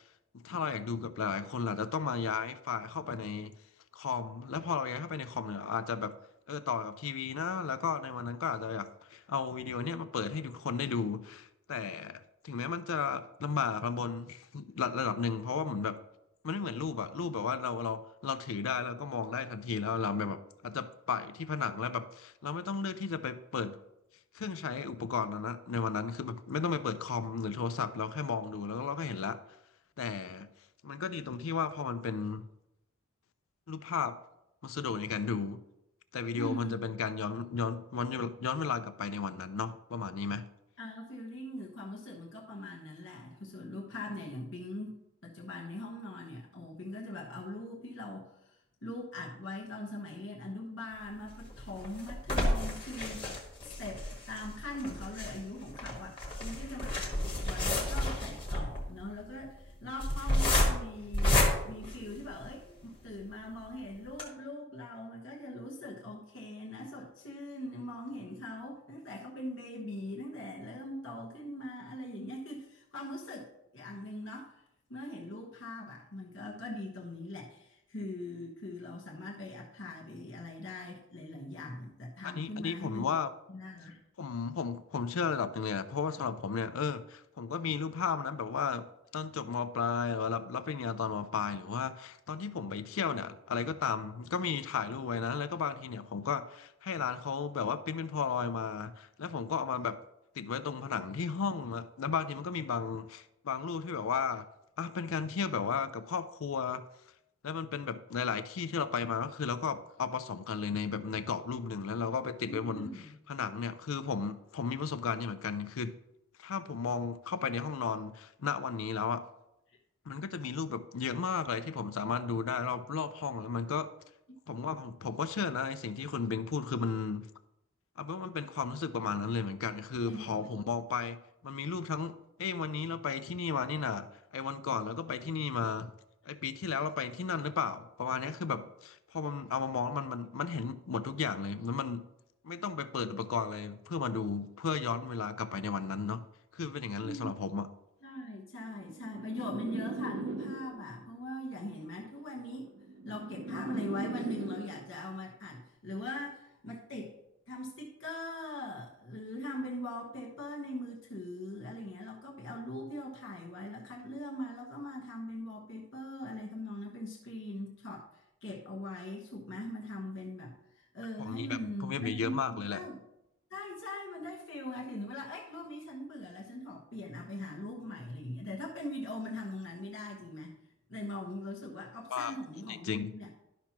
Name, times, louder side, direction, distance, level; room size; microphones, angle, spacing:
voice 1, 0.3-3.5 3.9-6.2 6.5-16.0 16.4-23.8 24.3-29.4 30.0-30.5 30.8-32.5 33.7-34.2 34.6-35.6 36.1-40.4 82.3-83.3 84.2-88.8 89.1-100.0 100.4-104.5 104.8-106.8 107.4-112.9 113.3-116.0 116.4-119.2 120.1-123.9 124.5-127.3 128.0-131.2 131.4-134.1 134.3-135.9 136.3-142.1 142.4-146.2 146.5-147.7 171.2-172.8 182.1-182.4 182.7-183.1, left 6 dB, 85° left, 0.4 m, -34 dB
voice 2, 36.4-36.7 40.8-74.6 74.9-83.2 83.5-84.0 112.5-113.2 130.1-130.5 147.0-147.3 148.0-152.7 153.0-157.2 157.5-168.1 168.4-173.0 173.5-180.5 180.9-183.4, left 1 dB, 65° left, 1.1 m, -41 dB
sound 1, 51.3-62.7 63.2-63.3 63.6-63.7 64.1-64.2, left 1 dB, 25° left, 1.4 m, -31 dB
weird feedback loop, 148.7-151.0 152.1-155.0, right 3 dB, 65° right, 0.6 m, -39 dB
11.5 x 5.9 x 2.9 m
head